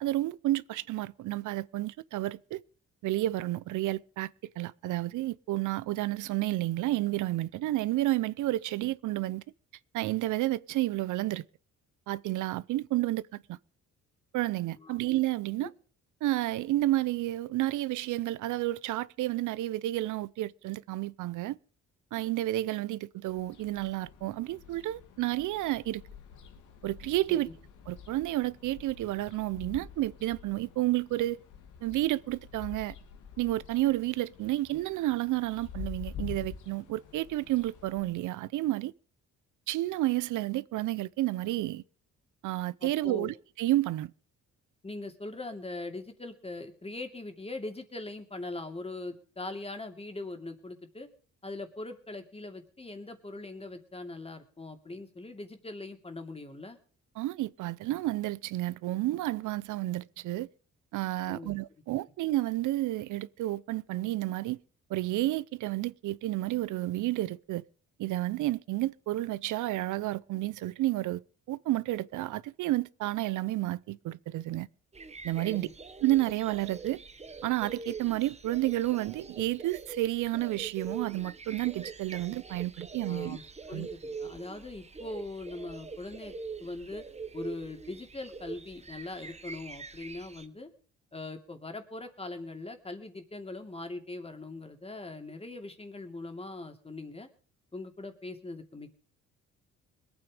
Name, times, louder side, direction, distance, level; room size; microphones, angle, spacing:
voice 1, 0.0-2.6 3.0-9.4 9.9-11.4 12.1-13.6 14.3-15.7 16.2-21.6 22.1-26.0 26.8-27.5 27.9-31.4 31.8-32.9 33.4-38.9 39.7-41.8 42.4-44.1 57.2-60.5 60.9-64.6 64.9-67.6 68.0-71.2 71.5-74.7 75.2-75.7 76.0-77.0 77.4-83.4 83.7-83.9, right 16 dB, 80° right, 0.6 m, -31 dB
sound 1, 23.3-38.1, left 7 dB, 90° left, 2.4 m, -47 dB
voice 2, 42.8-43.3 44.8-51.1 51.4-56.8 61.3-61.5 75.4-75.7 83.1-83.4 83.7-87.1 87.3-90.7 91.1-97.3 97.7-98.9, left 2 dB, 20° left, 2.8 m, -41 dB
sound 2, 74.9-90.5, right 4 dB, 20° right, 1.2 m, -44 dB
21.0 x 9.0 x 5.0 m
cardioid pair, 90°, 30 cm